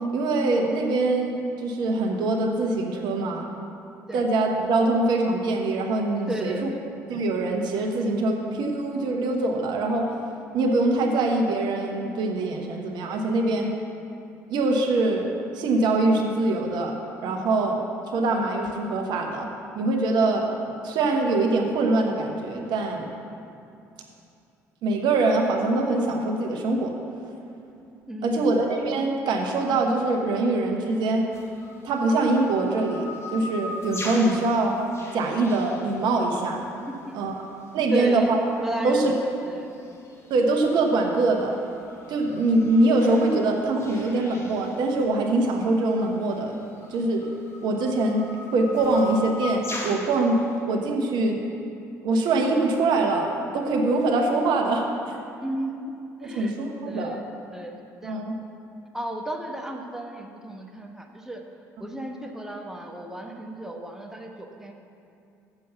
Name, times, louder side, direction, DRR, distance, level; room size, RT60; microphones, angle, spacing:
voice 1, 0.1-3.5 4.1-6.7 7.1-10.2 10.5-13.7 14.5-15.3 15.5-16.9 17.2-19.5 19.7-23.1 24.8-26.9 28.2-31.3 31.8-34.8 35.1-36.6 37.1-37.5 37.7-38.4 38.8-39.1 40.3-41.5 42.1-46.6 46.9-47.3 47.6-48.2 48.5-50.4 50.7-51.4 52.0-55.2 56.2-57.2 58.0-58.4, right 2 dB, 60° right, 2 dB, 1.2 m, -23 dB
voice 2, 6.3-6.8 28.1-28.5 37.9-38.3 38.6-39.1 39.4-39.7 55.4-56.5 56.9-58.3 58.9-61.4 61.8-64.7, right 1 dB, 5° right, 2 dB, 1.1 m, -34 dB
sound 1, 31.3-36.6 37.9-38.0 38.6-39.2 39.6-45.1 45.5-45.6 46.3-50.5, left 2 dB, 30° left, 1.7 m, -40 dB
7.6 x 7.0 x 6.9 m, 2.6 s
hypercardioid pair, 55°, 8 cm